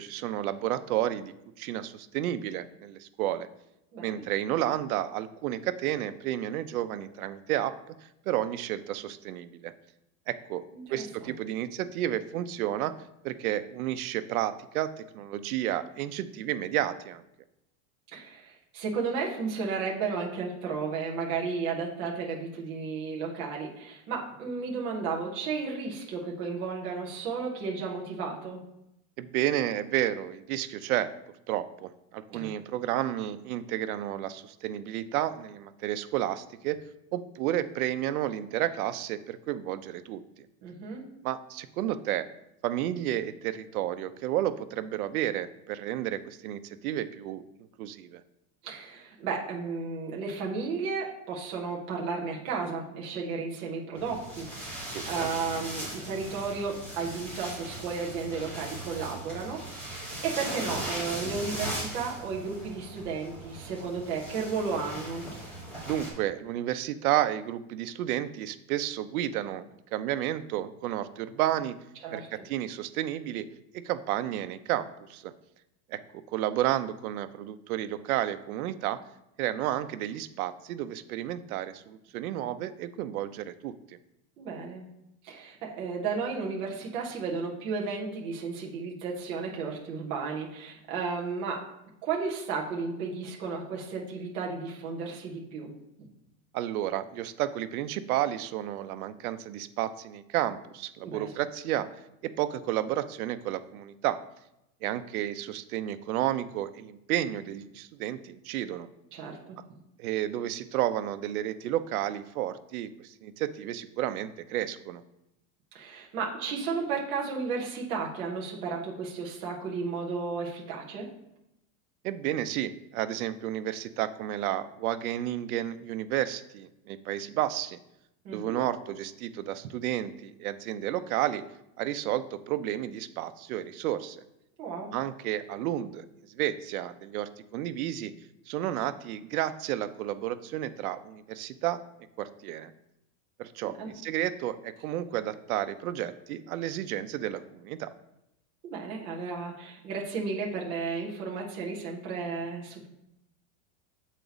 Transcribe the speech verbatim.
ci sono laboratori di cucina sostenibile nelle scuole, Bene. mentre in Olanda alcune catene premiano i giovani tramite app per ogni scelta sostenibile. Ecco, questo tipo di Interessante. iniziative funziona perché unisce pratica, tecnologia e incentivi immediati anche. Secondo me funzionerebbero anche altrove, magari adattate alle abitudini locali, ma mm, mi domandavo, c'è il rischio che coinvolgano solo chi è già motivato? Ebbene, è vero, il rischio c'è, purtroppo. Alcuni Eh, programmi integrano la sostenibilità nelle materie scolastiche oppure premiano l'intera classe per coinvolgere tutti. mhm. Ma secondo te, famiglie e territorio, che ruolo potrebbero avere per rendere queste iniziative più inclusive? Beh, mm, le famiglie possono parlarne a casa e scegliere insieme i prodotti. Bene. Ehm, il territorio aiuta se scuole e aziende locali collaborano. E perché no, eh, le università o i gruppi di studenti, secondo te, che ruolo hanno? Dunque, l'università e i gruppi di studenti spesso guidano il cambiamento con orti urbani, Certo. mercatini sostenibili e campagne nei campus. Ecco, collaborando con produttori locali e comunità, creano anche degli spazi dove sperimentare soluzioni nuove e coinvolgere tutti. Bene. Eh, eh, da noi in università si vedono più eventi di sensibilizzazione che orti urbani, Ehm, ma quali ostacoli impediscono a queste attività di diffondersi di più? Allora, gli ostacoli principali sono la mancanza di spazi nei campus, la Beh, sì. burocrazia e poca collaborazione con la comunità e anche il sostegno economico e l'impegno degli studenti incidono. Certo. Ma, eh, dove si trovano delle reti locali forti, queste iniziative sicuramente crescono. Ma ci sono per caso università che hanno superato questi ostacoli in modo efficace? Ebbene sì, ad esempio università come la Wageningen University nei Paesi Bassi, dove un Mhm. orto gestito da studenti e aziende locali ha risolto problemi di spazio e risorse. Wow. Anche a Lund, in Svezia, degli orti condivisi sono nati grazie alla collaborazione tra università e quartiere. Perciò il Bene. segreto è comunque adattare i progetti alle esigenze della comunità. Bene, allora grazie mille per le informazioni sempre su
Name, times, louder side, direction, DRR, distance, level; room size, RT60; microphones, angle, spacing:
voice 1, 0.0-3.5 4.0-9.7 10.3-10.6 10.9-12.9 13.2-17.2 29.2-31.1 31.5-36.8 37.1-40.2 41.2-42.3 42.6-47.4 47.8-48.2 54.9-55.1 65.8-71.8 72.1-73.5 73.7-75.3 75.9-79.0 79.4-84.0 96.5-101.9 102.2-104.2 104.8-108.9 110.0-115.0 122.0-127.8 128.3-131.4 131.8-134.2 134.9-138.1 138.5-141.8 142.2-142.7 143.4-147.9, right 12 dB, 85° right, 12 dB, 0.6 m, -31 dB
voice 2, 3.9-4.2 10.7-11.3 18.1-28.6 32.3-32.5 40.6-41.0 48.6-59.9 60.2-65.3 72.0-72.3 84.4-84.9 85.2-91.6 92.0-95.7 101.0-101.3 109.1-109.6 115.7-121.1 128.2-128.6 134.6-134.9 143.6-143.9 148.6-152.9, right 5 dB, 15° right, -2 dB, 0.3 m, -33 dB
sound 1, 53.9-66.1, right 1 dB, 5° left, 2.4 m, -39 dB
8.1 x 4.1 x 3.9 m, 0.85 s
supercardioid pair, 175°, 42 cm